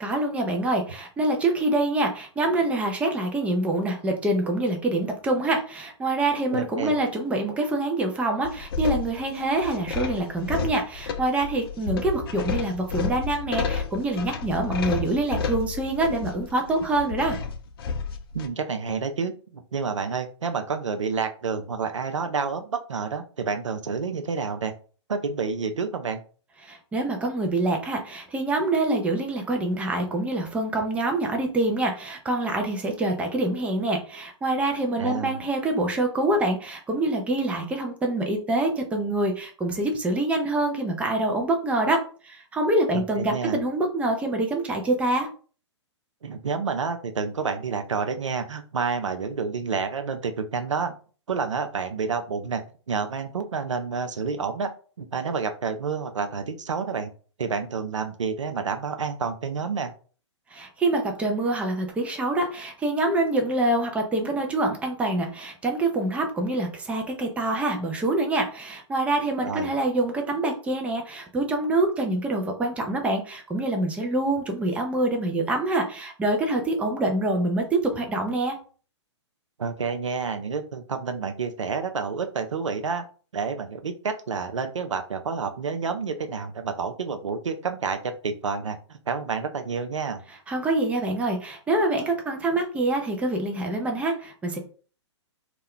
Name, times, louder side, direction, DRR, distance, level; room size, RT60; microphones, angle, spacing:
voice 1, 0.0-17.4 26.6-45.3 60.5-78.6 90.5-94.6, right 2 dB, 10° right, 3 dB, 0.5 m, -25 dB
voice 2, 6.5-7.0 18.3-24.7 25.1-26.2 35.0-35.4 42.9-43.6 46.2-50.9 51.3-52.6 52.9-54.7 55.0-57.1 57.4-59.9 69.4-69.7 79.6-83.0 83.3-90.2, right 5 dB, 85° right, 7 dB, 0.4 m, -29 dB
sound 1, 8.4-18.5, left 5 dB, 55° left, 0.4 m, -31 dB
2.3 x 2.1 x 3.6 m, 0.40 s
figure-of-eight pair, 120°, 15 cm